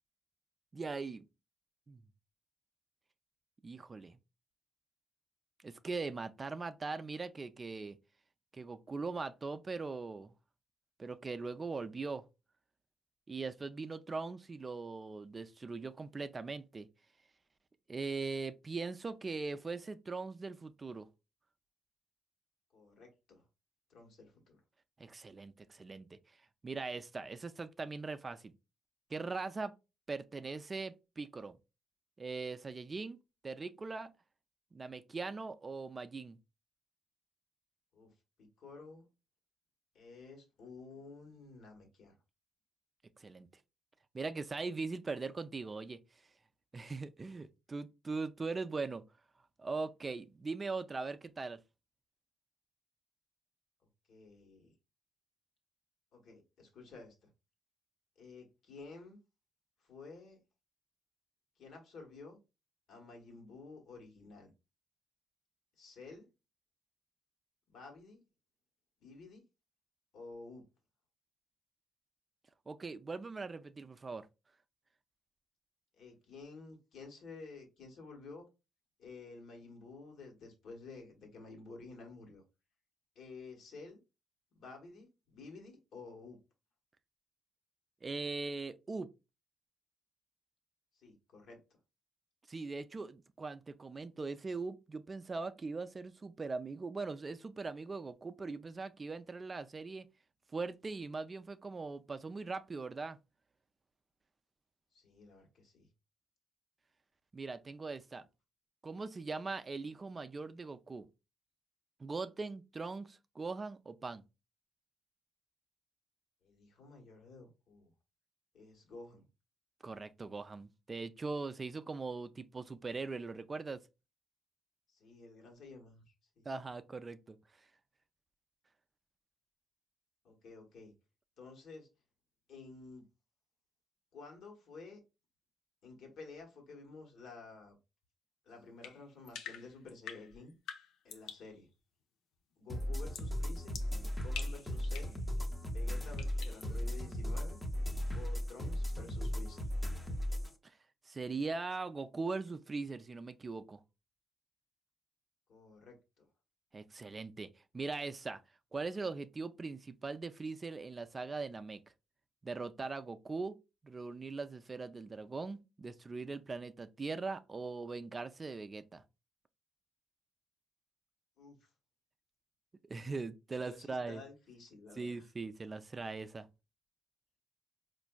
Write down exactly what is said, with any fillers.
De ahí, híjole. Es que de matar, matar, mira que, que, que Goku lo mató, pero, pero que luego volvió. Y después vino Trunks y lo destruyó completamente. Eh, pienso que fue ese Trunks del futuro. Correcto. Trunks del futuro. Excelente, excelente. Mira esta, esta está también re fácil. ¿Qué raza pertenece Picoro? Eh, ¿Saiyajin, Terrícola, Namekiano o Majin? Uf, Picoro es un Namekiano. Excelente. Mira que está difícil perder contigo, oye. Tú, tú, tú eres bueno. Ok, dime otra, a ver qué tal. Ok. Ok, escucha esta. Eh, ¿quién fue, quién absorbió a Majin Buu original? ¿Cell, Babidi, Bibidi o Up? Ok, vuélveme a repetir, por favor. Eh, ¿quién, quién se, quién se volvió eh, el Majin Buu de- después de, de que Majin Buu original murió? Eh, ¿Cell, Babidi, Bibidi o Up? Eh, uh, Sí, correcto. sí, de hecho, cuando te comento ese Up, yo pensaba que iba a ser súper amigo. Bueno, es súper amigo de Goku, pero yo pensaba que iba a entrar en la serie fuerte y más bien fue como pasó muy rápido, ¿verdad? Sí, la verdad que sí. Mira, tengo esta. ¿Cómo se llama el hijo mayor de Goku? ¿Goten, Trunks, Gohan o Pan? El hijo mayor de Goku es Gohan. Correcto, Gohan. De hecho, se hizo como tipo superhéroe, ¿lo recuerdas? Sí, el gran Saiyaman. Sí, sí. Ajá, correcto. Ok, ok. Entonces, ¿en cuándo fue, en qué pelea fue que vimos la, la primera transformación de Super Saiyajin en la serie? ¿Goku versus Freezer? ¿Gohan versus Cell? ¿Vegeta versus el androide diecinueve? ¿O Trunks versus Freezer? Sería Goku versus Freezer, si no me equivoco. Correcto. Excelente. Mira esta. ¿Cuál es el objetivo principal de Freezer en la saga de Namek? ¿Derrotar a Goku? ¿Reunir las esferas del dragón? ¿Destruir el planeta Tierra? ¿O vengarse de Vegeta? Uf, Te las esa sí está trae. difícil, la Sí, verdad. sí, se las trae esa.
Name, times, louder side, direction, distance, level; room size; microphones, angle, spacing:
voice 1, 0.7-1.2 1.9-2.0 3.6-4.2 5.6-8.0 8.5-10.3 11.0-12.2 13.3-16.9 17.9-21.1 25.0-26.2 26.6-28.5 29.1-29.8 30.1-31.6 32.2-33.2 33.4-34.1 34.7-36.4 43.2-43.5 44.1-46.0 46.7-49.0 49.6-51.6 72.7-74.3 88.0-89.1 92.5-100.1 100.5-103.2 107.3-108.3 108.8-111.1 112.0-114.2 119.8-123.8 126.5-127.4 150.6-150.8 151.1-153.8 156.7-158.4 158.7-161.8 162.4-163.6 163.8-169.0 172.8-174.2 175.0-176.5, right 4 dB, 30° right, 0.3 m, -41 dB
voice 2, 22.7-23.4 23.9-24.6 37.9-38.1 38.4-39.1 39.9-42.1 54.1-54.7 56.1-57.3 58.2-59.2 59.8-60.4 61.6-62.4 62.9-64.5 65.8-66.3 67.7-68.2 69.0-69.4 70.1-70.6 76.0-78.5 79.0-82.4 83.1-84.0 84.5-86.4 90.9-91.6 104.9-105.9 116.4-117.9 118.5-119.2 124.9-126.4 130.2-130.9 131.4-131.9 132.5-133.0 134.1-135.0 135.8-137.8 138.4-140.5 141.0-141.7 142.6-143.8 144.2-145.1 145.7-147.6 148.1-149.7 155.5-156.3 171.4-171.7 173.7-175.3, left 3 dB, 70° left, 1.3 m, -52 dB
sound 1, 138.8-141.5 143.1-143.4 143.7-145.2 146.2-146.7, left 7 dB, 85° left, 0.5 m, -47 dB
sound 2, 142.7-150.5, equal, 15° left, 0.7 m, -36 dB
4.3 x 2.5 x 2.2 m
cardioid pair, 90°, 0 cm